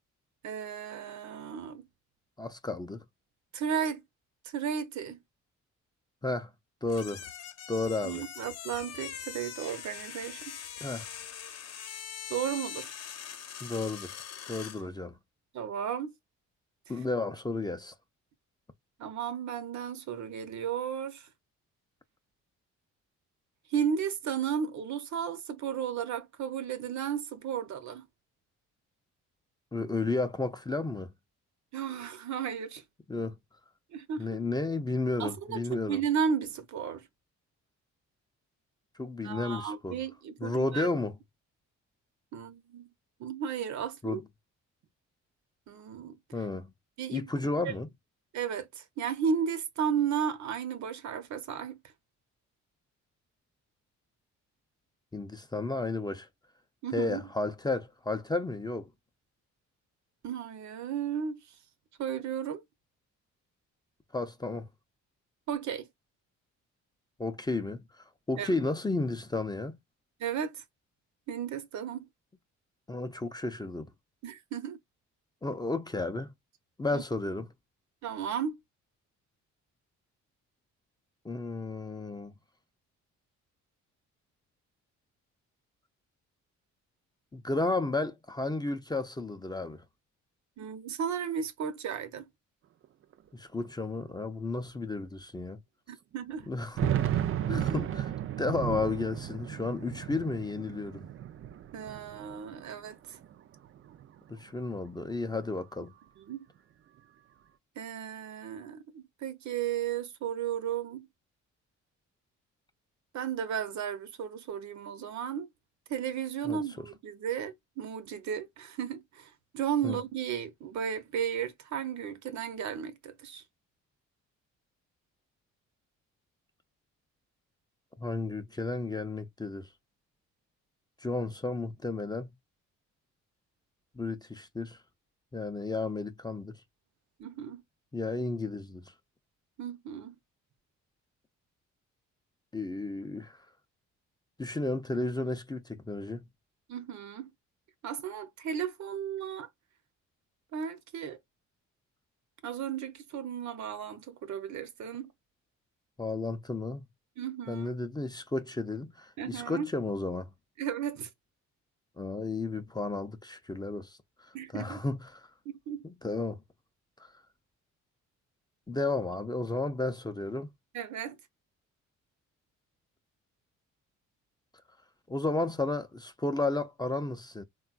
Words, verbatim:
Ee, Az kaldı. trade, trade, Heh, doğru. Doğru abi. Atlantic Trade Organization. Heh, Doğru mudur? doğrudur. Doğrudur hocam. Tamam. Devam, soru gelsin. Tamam, benden soru geliyor. Hindistan'ın ulusal sporu olarak kabul edilen spor dalı. Ö- Ölü yakmak falan mı? Hayır. Yok. Ne, ne bilmiyorum. Aslında çok Bilmiyorum. bilinen bir spor. Çok bilinen bir Aa, spor. bir ipucu ver. Rodeo mu? Hmm, Hayır, aslında Ro hmm, Hı. bir ipucu İpucu var ver. mı? Evet. Yani Hindistan'la aynı baş harfe sahip. Hindistan'la aynı baş. Hı He, hı. halter. Halter mi? Yok. Hayır. Söylüyorum. Pas, tamam. Okey. Okey mi? Okey Evet. nasıl Hindistan'ı ya? Evet. Hindistan'ın. Aa, çok şaşırdım. O- Okey abi. Ben soruyorum. Tamam. Hmm, Graham Bell hangi ülke asıllıdır abi? Hmm, Sanırım İskoçya'ydı. İskoçya mı? Ya bunu nasıl bilebilirsin ya? Devam abi, gelsin. Şu an üç bir mi yeniliyorum? Ee, evet. üç bir mi oldu? İyi, hadi bakalım. Ee, peki soruyorum. Ben de benzer bir soru sorayım o zaman. Hadi Televizyonun sor. mucidi, mucidi John Hı. Logie Bay- Baird hangi ülkeden gelmektedir? Hangi ülkeden gelmektedir? Johnsa muhtemelen British'tir. Yani ya Amerikandır Hı hı, ya İngiliz'dir. hı hı. Ee, Düşünüyorum, televizyon eski bir teknoloji. Hı hı. Aslında telefonla belki az önceki sorunla bağlantı kurabilirsin. Bağlantı mı? Hı Sen hı, ne dedin? İskoçya dedin. hı hı. İskoçya mı o zaman? Evet. Aa, iyi bir puan aldık, şükürler olsun. Tamam. Tamam. Devam abi. O zaman ben soruyorum. Evet. O zaman sana sporla ala- aran nasıl?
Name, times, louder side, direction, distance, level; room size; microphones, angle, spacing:
voice 1, 0.4-1.9 3.5-4.0 4.4-5.2 8.0-10.6 12.3-12.9 15.5-16.1 16.9-17.0 19.0-21.3 23.7-28.1 31.7-32.8 33.9-34.5 35.2-35.6 35.8-37.1 39.2-40.9 42.3-42.9 43.2-44.2 45.7-46.2 47.0-47.3 47.6-47.7 48.3-51.8 56.8-57.2 60.2-61.6 62.0-62.6 65.5-65.9 68.4-68.5 70.2-70.6 71.3-72.1 74.2-74.8 76.9-77.0 78.0-78.6 90.6-92.3 95.9-96.5 97.4-97.8 101.7-103.2 106.2-106.5 107.8-111.1 113.1-115.5 115.9-123.4 137.2-137.6 139.6-140.1 146.7-147.3 147.8-149.5 150.5-151.2 152.4-155.1 157.2-157.7 159.2-159.7 160.6-161.1 164.3-164.8 165.4-165.8 170.7-171.2, right 8 dB, 65° right, 0.8 m, -34 dB
voice 2, 2.4-3.0 6.2-6.5 6.8-7.2 7.7-8.2 10.8-11.1 13.6-14.2 14.5-15.2 16.9-17.9 29.7-31.1 33.1-33.4 34.2-36.0 39.0-39.9 40.4-41.1 44.0-44.2 46.3-46.7 47.1-47.9 55.1-56.3 56.9-58.9 64.1-64.7 67.2-67.9 68.3-69.8 72.9-73.9 75.4-76.3 76.8-77.5 81.2-82.3 87.3-89.8 93.3-95.6 96.5-98.1 98.4-101.1 104.3-105.9 116.4-116.6 119.8-120.0 128.0-129.7 131.0-132.3 134.0-134.8 135.3-136.6 137.9-138.8 142.5-143.4 144.4-146.3 156.0-156.9 157.5-160.3 162.0-165.2 165.8-166.4 168.7-170.5 175.1-177.4, left 3 dB, 15° left, 0.5 m, -33 dB
sound 1, 6.9-14.8, left 9 dB, 55° left, 0.8 m, -42 dB
sound 2, 92.8-92.9 93.1-93.2 94.1-94.2 94.7-94.8 96.4-102.8 103.2-104.2, right 11 dB, 45° right, 0.4 m, -34 dB
3.7 x 2.3 x 2.3 m
cardioid pair, 90°, 30 cm